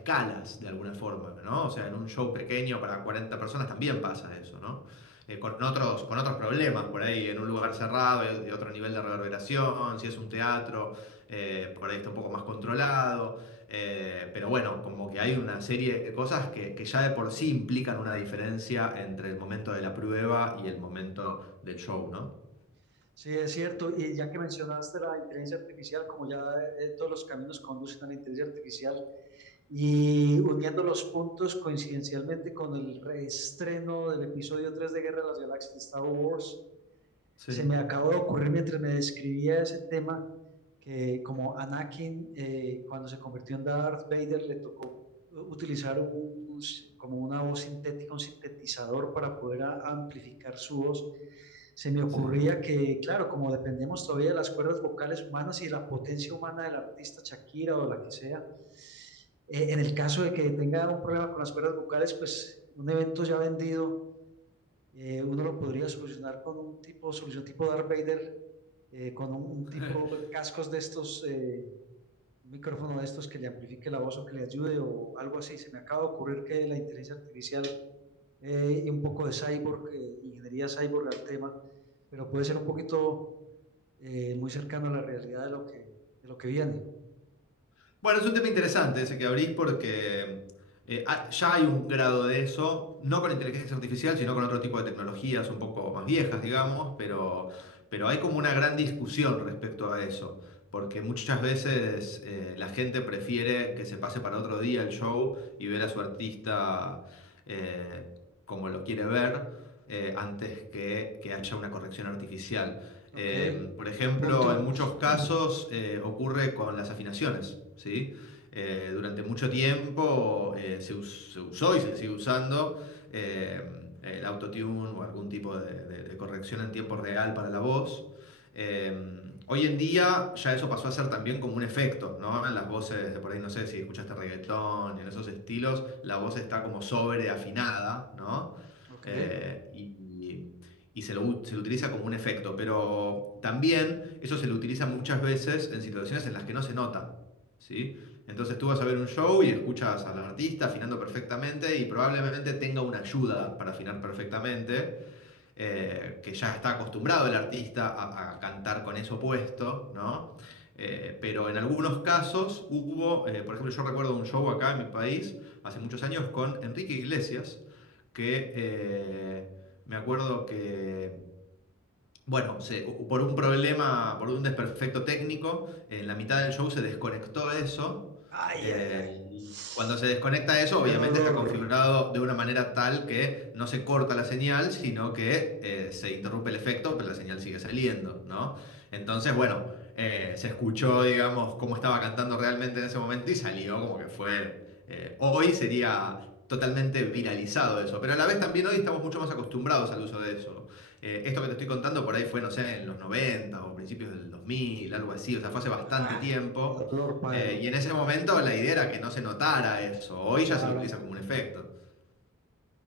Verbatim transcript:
escalas de alguna forma, ¿no? O sea, en un show pequeño para cuarenta personas también pasa eso, ¿no? Eh, con, otros, con otros problemas por ahí, en un lugar cerrado, de otro nivel de reverberación, si es un teatro, eh, por ahí está un poco más controlado, eh, pero bueno, como que hay una serie de cosas que, que ya de por sí implican una diferencia entre el momento de la prueba y el momento del show, ¿no? Sí, es cierto, y ya que mencionaste la inteligencia artificial, como ya eh, todos los caminos conducen a la inteligencia artificial, y uniendo los puntos coincidencialmente con el reestreno del episodio tres de Guerra de las Galaxias de Star Wars, sí. Se me acabó de ocurrir mientras me describía ese tema, que como Anakin eh, cuando se convirtió en Darth Vader le tocó utilizar un, un, como una voz sintética, un sintetizador para poder a, amplificar su voz. Se me ocurría que, claro, como dependemos todavía de las cuerdas vocales humanas y de la potencia humana del artista Shakira o la que sea, eh, en el caso de que tenga un problema con las cuerdas vocales, pues un evento ya vendido, eh, uno lo podría solucionar con un tipo, solución tipo Darth Vader, eh, con un, un tipo de cascos de estos, eh, un micrófono de estos que le amplifique la voz o que le ayude o algo así. Se me acaba de ocurrir que la inteligencia artificial Eh, y un poco de cyborg, eh, ingeniería cyborg al tema, pero puede ser un poquito eh, muy cercano a la realidad de lo que, de lo que viene. Bueno, es un tema interesante ese que abrís porque eh, ya hay un grado de eso, no con inteligencia artificial, sino con otro tipo de tecnologías un poco más viejas, digamos, pero, pero hay como una gran discusión respecto a eso. Porque muchas veces eh, la gente prefiere que se pase para otro día el show y ver a su artista eh, como lo quiere ver, eh, antes que, que haya una corrección artificial. Okay. Eh, por ejemplo, en muchos casos eh, ocurre con las afinaciones, ¿sí? Eh, durante mucho tiempo eh, se, us, se usó y se sigue usando eh, el autotune o algún tipo de, de, de corrección en tiempo real para la voz. Eh, hoy en día ya eso pasó a ser también como un efecto, ¿no? En las voces de por ahí, no sé si escuchaste reggaetón y en esos estilos, la voz está como sobreafinada, ¿no? Okay. Eh, y, y, y se, lo, se lo utiliza como un efecto, pero también eso se lo utiliza muchas veces en situaciones en las que no se nota, ¿sí? Entonces tú vas a ver un show y escuchas al artista afinando perfectamente y probablemente tenga una ayuda para afinar perfectamente. Eh, que ya está acostumbrado el artista a, a cantar con eso puesto, ¿no? Eh, pero en algunos casos hubo, eh, por ejemplo, yo recuerdo un show acá en mi país, hace muchos años, con Enrique Iglesias, que eh, me acuerdo que, bueno, se, por un problema, por un desperfecto técnico, en la mitad del show se desconectó eso. Ay, eh, ay. Cuando se desconecta eso, obviamente está configurado de una manera tal que no se corta la señal, sino que eh, se interrumpe el efecto, pero la señal sigue saliendo, ¿no? Entonces, bueno, eh, se escuchó, digamos, cómo estaba cantando realmente en ese momento y salió como que fue... Eh, hoy sería totalmente viralizado eso, pero a la vez también hoy estamos mucho más acostumbrados al uso de eso. Eh, esto que te estoy contando por ahí fue, no sé, en los noventa o principios del dos mil, algo así, o sea, fue hace bastante tiempo. Eh, y en ese momento la idea era que no se notara eso. Hoy ya se lo utiliza como un efecto.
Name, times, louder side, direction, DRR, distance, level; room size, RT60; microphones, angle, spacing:
voice 1, 0.0-13.3 13.7-21.3 21.6-22.3 37.4-37.6 52.2-52.3 69.7-70.0 88.0-90.4 90.9-100.3 100.7-105.3 105.6-108.0 108.5-109.4 109.9-117.5 117.8-138.5 139.0-140.5 140.9-143.1 143.4-147.0 147.7-147.9 148.3-154.9 155.2-155.3 155.6-165.3 165.6-167.5 168.1-169.4 169.9-171.2 172.3-175.6 175.9-178.0 178.6-189.6 189.9-194.5 194.9-196.1 196.5-206.7 207.3-211.6, left 3 dB, 70° left, 5 dB, 0.9 m, -30 dB
voice 2, 23.2-29.0 29.4-36.5 37.5-40.2 40.9-44.9 45.3-51.0 51.3-58.4 58.8-63.9 64.9-66.7 67.0-68.3 68.9-71.7 72.4-77.7 78.4-81.5 82.1-83.2 84.0-85.9 86.2-86.8 113.1-113.6 113.9-114.6 115.0-115.3 138.9-139.3 178.3-179.1 179.4-180.0 180.8-181.6 205.9-206.3 206.7-207.7 210.5-210.9, right 2 dB, 50° right, 9 dB, 0.7 m, -32 dB
10.5 x 5.5 x 3.1 m, 0.93 s
head